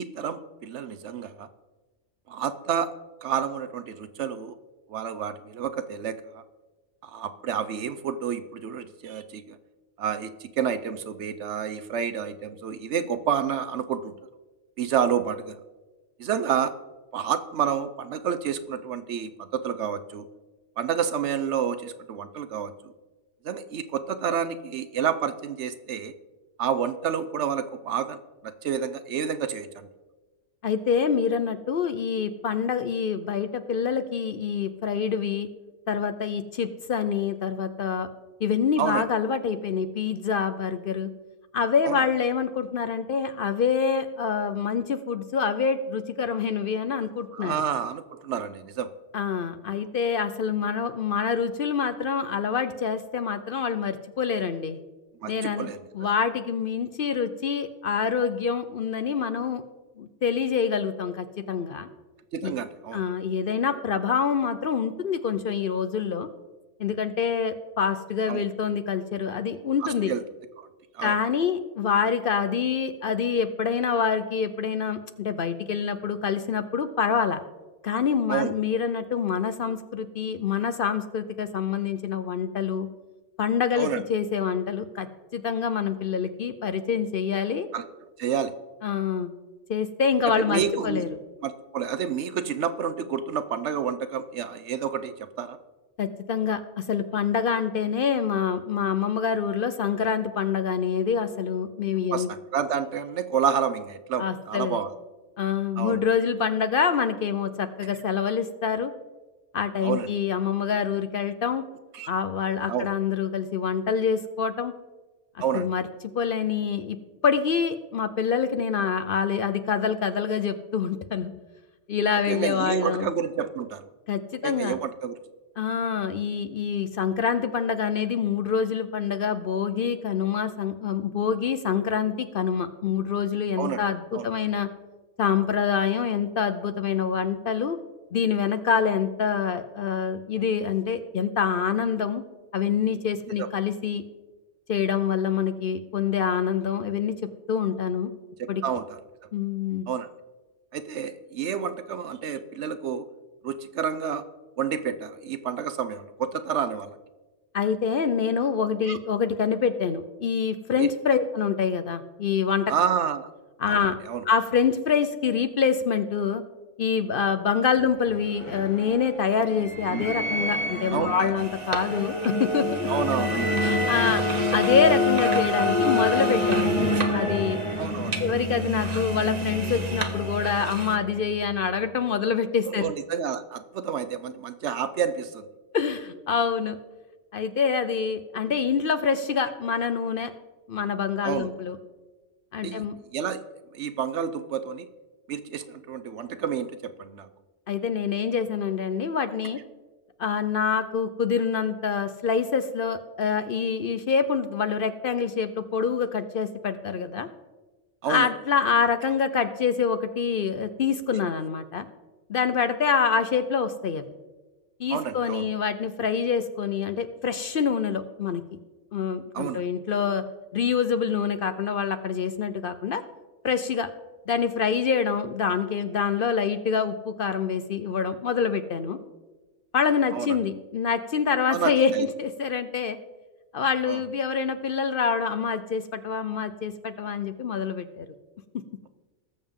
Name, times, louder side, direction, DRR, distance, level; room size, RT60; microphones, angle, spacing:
voice 1, 0.0-1.5 2.3-2.9 3.2-4.5 4.9-6.4 7.0-9.6 10.0-14.1 14.8-15.6 16.2-16.7 17.1-20.3 20.8-22.9 23.4-26.1 26.6-28.2 28.4-29.9 38.8-39.0 41.8-42.0 47.3-48.9 55.2-55.8 62.3-63.0 68.3-68.4 69.8-70.2 70.6-70.7 70.9-71.2 78.3-78.5 83.7-84.0 87.7-87.9 88.2-88.6 90.4-91.0 91.4-95.6 102.1-104.9 105.8-106.0 109.8-110.1 111.9-112.1 112.7-112.9 115.4-115.7 122.3-123.9 124.4-125.2 133.6-133.8 134.1-134.3 143.4-143.5 148.4-149.0 149.9-150.1 150.7-153.1 153.4-154.2 154.6-157.0 158.9-159.0 160.8-160.9 162.7-163.3 163.7-163.8 164.1-164.2 170.9-171.3 172.9-173.5 177.8-178.2 182.7-185.5 191.2-191.5 192.6-192.8 193.1-193.4 193.7-194.9 195.3-197.3 208.0-208.3 214.9-215.5 219.3-219.6 230.1-230.4 231.5-232.1 233.9-234.0, right 8 dB, 70° right, 12 dB, 1.0 m, -29 dB
voice 2, 30.6-35.5 35.9-38.1 38.4-41.1 41.5-47.5 49.1-54.8 55.3-55.7 55.9-59.6 60.0-61.9 62.4-62.5 62.9-66.3 66.8-70.1 71.0-77.4 77.8-82.9 83.4-85.1 85.3-87.7 88.8-89.3 89.7-91.1 96.0-102.3 104.2-104.8 105.4-108.9 109.5-111.6 112.1-114.7 115.3-115.9 116.1-117.0 117.2-121.3 121.9-123.1 124.1-124.8 125.6-134.7 135.2-137.8 138.1-142.2 142.5-144.0 144.7-147.1 147.5-148.1 148.5-148.6 149.3-149.9 157.5-162.7 163.6-164.0 164.3-166.4 166.8-172.9 173.6-174.2 174.5-177.6 178.2-182.9 185.7-186.8 187.3-190.3 190.7-191.8 192.5-193.0 197.7-199.6 200.2-207.3 208.1-211.9 212.3-214.0 214.8-218.4 218.9-220.2 220.5-223.0 223.4-223.9 224.3-229.0 229.7-233.0 233.5-238.1, left 7 dB, 55° left, 10 dB, 0.7 m, -26 dB
sound 1, 167.9-181.5, left 2 dB, 25° left, 1.3 m, -27 dB
sound 2, 171.4-181.0, right 4 dB, 40° right, 0.8 m, -36 dB
19.5 x 7.1 x 3.6 m, 1.2 s
omnidirectional pair, 1.2 m